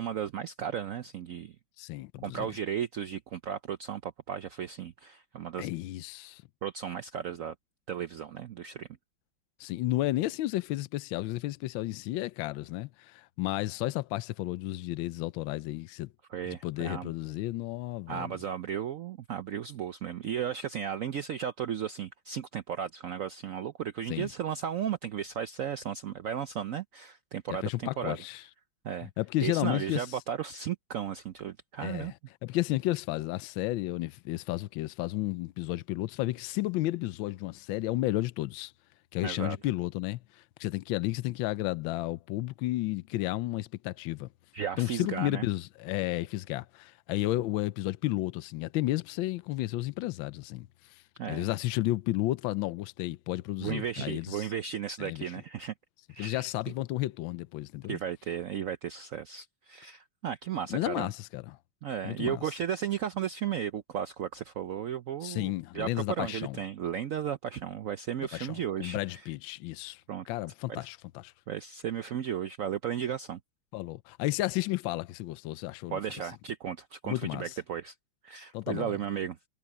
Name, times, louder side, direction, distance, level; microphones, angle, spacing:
voice 1, 0.0-1.6 2.2-5.7 6.6-7.5 7.9-8.9 16.3-17.1 18.1-28.2 28.8-29.1 29.4-32.1 39.2-39.6 44.5-45.5 51.2-51.4 53.6-55.7 56.1-56.5 57.9-61.1 61.8-69.3 70.1-70.3 70.8-70.9 71.5-73.4 75.9-77.9 78.2-79.4, right 9 dB, 80° right, 0.7 m, -35 dB
voice 2, 1.8-2.5 5.6-6.4 9.6-16.1 16.5-18.3 24.1-24.3 27.6-28.4 29.0-30.2 31.8-32.1 32.4-38.7 39.1-44.3 44.8-54.5 55.0-55.2 56.2-58.0 60.7-61.6 62.0-62.4 65.2-66.6 68.3-70.0 70.3-71.3 73.7-76.0 77.0-77.5 78.5-79.0, left 17 dB, 80° left, 1.4 m, -32 dB
omnidirectional pair, 2.2 m